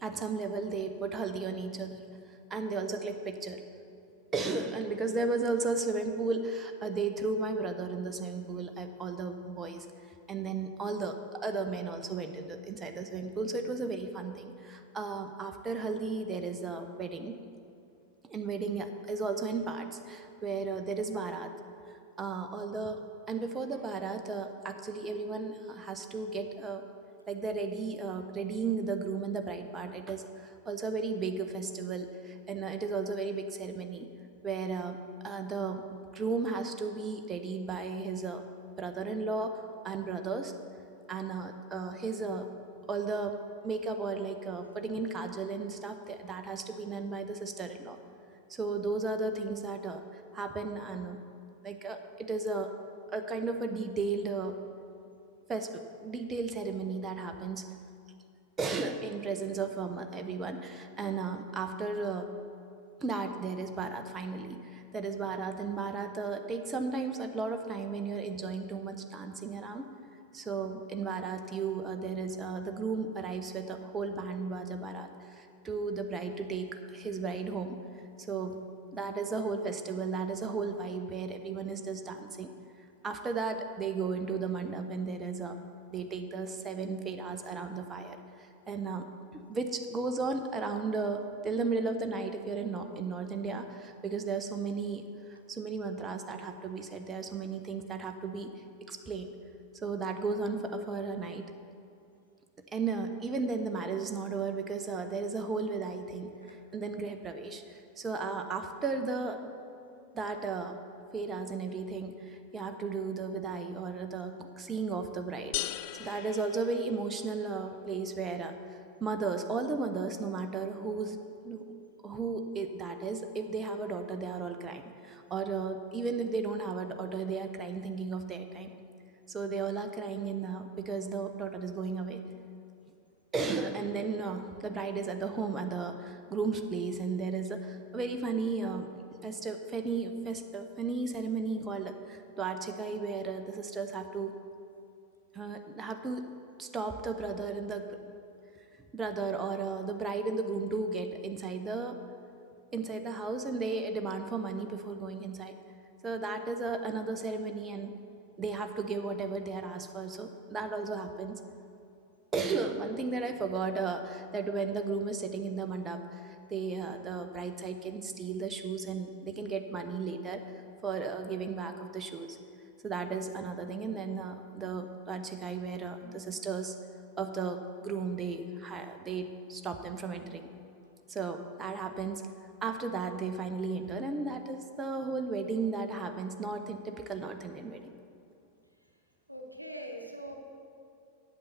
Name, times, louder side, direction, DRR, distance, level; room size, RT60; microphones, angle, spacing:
voice 1, 0.0-2.0 2.5-3.6 4.3-9.9 10.3-17.4 18.3-21.5 22.2-23.0 23.3-26.8 27.3-34.1 34.4-35.0 35.2-38.4 38.8-40.5 41.1-42.5 42.9-43.4 43.6-48.0 48.5-51.2 51.6-52.7 53.1-54.6 55.5-57.7 58.6-62.3 63.0-69.9 70.3-77.8 78.2-78.6 78.9-82.5 83.0-85.6 85.9-88.2 88.7-98.5 98.9-99.3 99.8-101.4 102.7-109.5 110.1-110.8 111.1-121.6 122.0-128.7 129.3-132.2 133.3-144.4 145.3-146.2 146.6-148.0 148.9-152.0 152.7-155.6 156.0-158.0 158.4-161.4 162.3-170.4 170.8-172.4 172.8-176.7 177.2-180.5 181.1-182.3 182.6-187.8, right 4 dB, 20° right, 5 dB, 0.7 m, -35 dB
sound 1, 115.5-117.4, left 15 dB, 45° left, 0.3 m, -38 dB
voice 2, 189.3-190.3, equal, 90° right, 4 dB, 0.9 m, -41 dB
8.5 x 7.1 x 6.9 m, 2.5 s
figure-of-eight pair, 90°, 0 cm